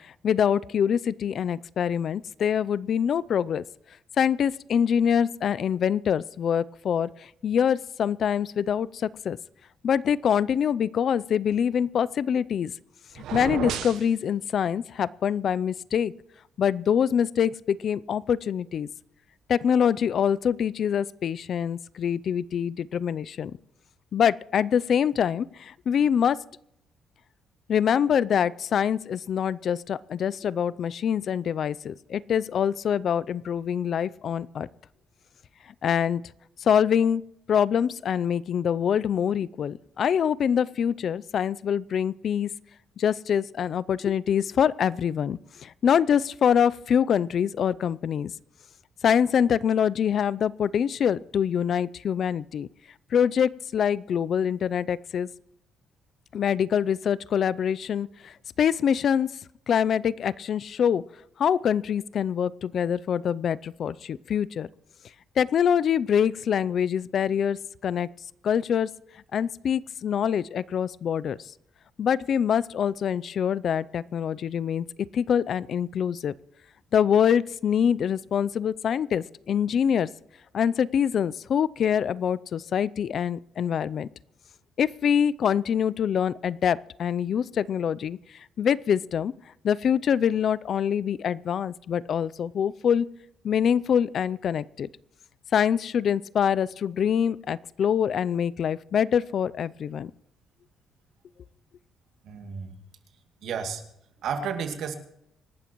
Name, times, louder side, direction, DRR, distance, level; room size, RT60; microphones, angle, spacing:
voice 1, 0.0-3.6 4.2-7.1 7.4-9.4 9.8-12.7 13.1-16.1 16.6-18.9 19.5-23.5 24.1-26.4 27.7-34.7 35.8-36.2 36.6-37.2 37.5-42.5 43.0-48.3 49.0-52.7 53.1-55.3 56.3-59.3 59.7-61.0 61.4-64.7 65.4-68.1 68.4-68.9 69.3-71.4 72.0-74.9 75.1-76.3 76.9-80.1 80.5-84.1 84.8-88.2 88.6-89.3 89.6-93.1 93.4-94.9 95.5-100.1, left 8 dB, 50° left, 20 dB, 0.4 m, -25 dB
sound 1, 13.1-14.1, right 9 dB, 85° right, 0.9 m, -31 dB
voice 2, 102.2-102.7 103.4-103.8 104.2-104.9, right 6 dB, 70° right, 5 dB, 2.3 m, -32 dB
26.0 x 12.0 x 3.0 m, 0.77 s
cardioid pair, 135°, 0 cm